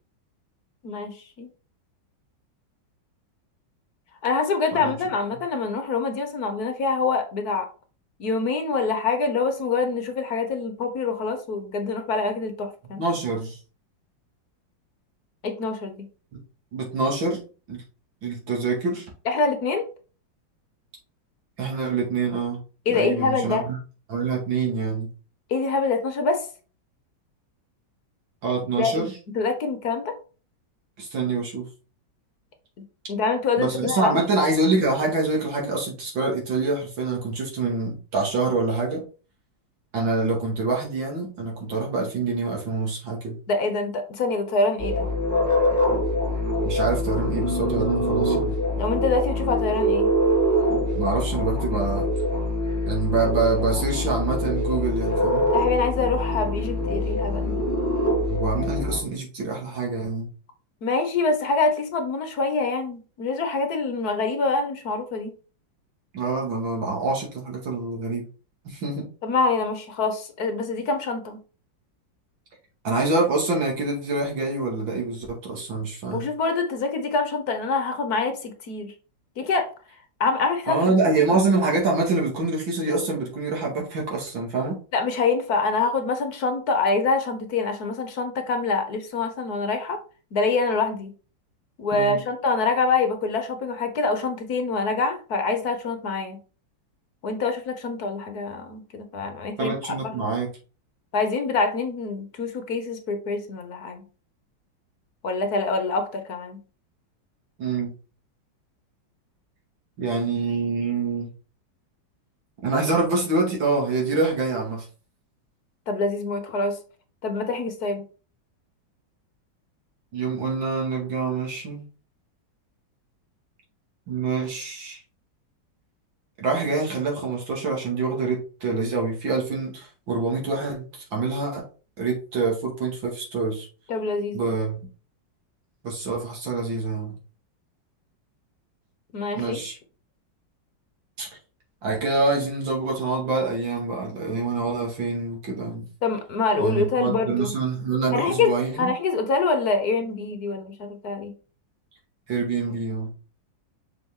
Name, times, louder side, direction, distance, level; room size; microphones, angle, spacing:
voice 1, 0.8-1.5 4.2-7.7 8.2-13.0 15.4-16.1 19.2-19.9 22.9-23.6 25.5-26.5 28.8-29.1 29.3-30.1 33.1-34.2 43.5-45.1 48.8-50.1 55.5-57.6 60.8-65.3 69.2-71.4 76.1-78.9 79.4-79.7 80.2-80.9 84.9-90.0 90.3-91.1 91.8-96.4 97.2-99.7 100.0-100.3 101.1-104.0 105.2-106.6 115.9-116.8 117.2-118.0 133.9-134.4 139.1-139.6 146.0-147.5 148.1-148.5 148.8-151.3, left 4 dB, 60° left, 1.4 m, -25 dB
voice 2, 13.0-13.6 16.3-16.4 16.7-17.4 17.7-17.8 18.2-19.1 21.6-22.6 22.9-23.8 24.1-25.1 28.4-29.1 31.0-31.7 33.6-39.0 39.9-43.4 46.6-48.5 50.9-52.1 52.9-55.4 58.3-60.3 66.1-68.3 68.6-69.1 72.8-76.2 80.7-84.8 91.9-92.2 99.6-100.5 107.6-107.9 110.0-111.3 112.6-114.9 120.1-121.8 124.1-125.0 126.4-131.6 132.0-133.7 134.3-134.9 135.8-137.2 139.3-139.8 141.2-141.3 141.8-145.9 146.6-148.9 152.3-153.1, right 3 dB, 75° right, 2.9 m, -26 dB
sound 1, 44.8-59.0, left 1 dB, 10° left, 1.3 m, -24 dB
6.2 x 4.8 x 3.7 m
omnidirectional pair, 2.1 m